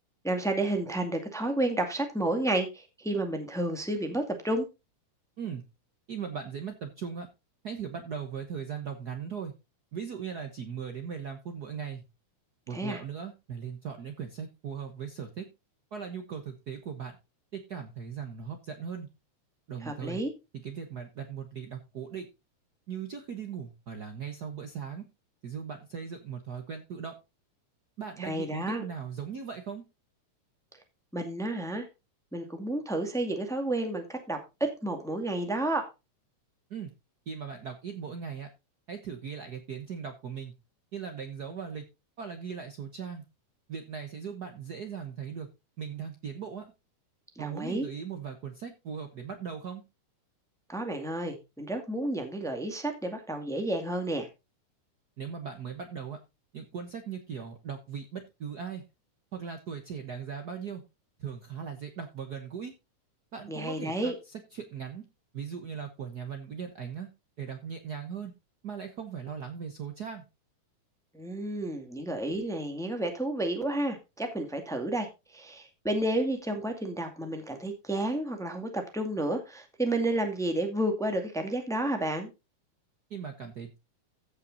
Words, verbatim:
Làm sao để hình thành được cái thói quen đọc sách mỗi ngày khi mà mình thường xuyên bị mất tập trung? Ừm, khi mà bạn dễ mất tập trung á, hãy thử bắt đầu với thời gian đọc ngắn thôi. Ví dụ như là chỉ mười đến mười lăm phút mỗi ngày. Một Thế mẹo à? nữa là nên chọn những quyển sách phù hợp với sở thích hoặc là nhu cầu thực tế của bạn để cảm thấy rằng nó hấp dẫn hơn. Đồng Hợp thời lý. thì cái việc mà đặt một lịch đọc cố định như trước khi đi ngủ hoặc là ngay sau bữa sáng thì giúp bạn xây dựng một thói quen tự động. Bạn đã Hay nghĩ đến cách đó. nào giống như vậy không? Mình á hả? Mình cũng muốn thử xây dựng cái thói quen bằng cách đọc ít một mỗi ngày đó. Ừm, khi mà bạn đọc ít mỗi ngày á, hãy thử ghi lại cái tiến trình đọc của mình, như là đánh dấu vào lịch hoặc là ghi lại số trang. Việc này sẽ giúp bạn dễ dàng thấy được mình đang tiến bộ á. Có Đồng muốn mình gợi ý. ý một vài cuốn sách phù hợp để bắt đầu không? Có bạn ơi, mình rất muốn nhận cái gợi ý sách để bắt đầu dễ dàng hơn nè. Nếu mà bạn mới bắt đầu á, những cuốn sách như kiểu Đọc vị bất cứ ai hoặc là Tuổi trẻ đáng giá bao nhiêu thường khá là dễ đọc và gần gũi. Bạn Nghe cũng có hay thể chọn đấy. sách truyện ngắn, ví dụ như là của nhà văn Nguyễn Nhật Ánh á, để đọc nhẹ nhàng hơn mà lại không phải lo lắng về số trang. Ừm, những gợi ý này nghe có vẻ thú vị quá ha. Chắc mình phải thử đây. Vậy nếu như trong quá trình đọc mà mình cảm thấy chán hoặc là không có tập trung nữa, thì mình nên làm gì để vượt qua được cái cảm giác đó hả bạn? Khi mà cảm thấy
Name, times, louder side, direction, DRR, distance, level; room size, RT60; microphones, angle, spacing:
voice 1, 0.2-4.7 12.7-13.0 19.8-20.3 28.2-28.8 31.1-31.9 32.3-35.9 47.3-47.9 50.7-54.3 63.5-64.1 71.1-82.3, right 1 dB, ahead, 5 dB, 1.3 m, -31 dB
voice 2, 6.1-7.3 7.6-9.5 9.9-12.0 12.7-15.5 15.9-17.2 17.5-19.1 19.7-20.2 20.5-22.3 22.9-25.0 25.4-27.2 28.0-29.8 36.7-36.9 37.3-38.5 38.9-40.5 40.9-41.9 42.2-43.2 43.7-45.5 45.8-46.7 47.4-49.8 55.2-56.2 56.5-58.8 59.3-60.8 61.2-62.7 63.3-65.0 65.3-67.1 67.4-68.3 68.6-70.2 83.1-83.8, right 7 dB, 70° right, 6 dB, 0.9 m, -39 dB
15.5 x 5.8 x 4.0 m, 0.26 s
omnidirectional pair, 3.6 m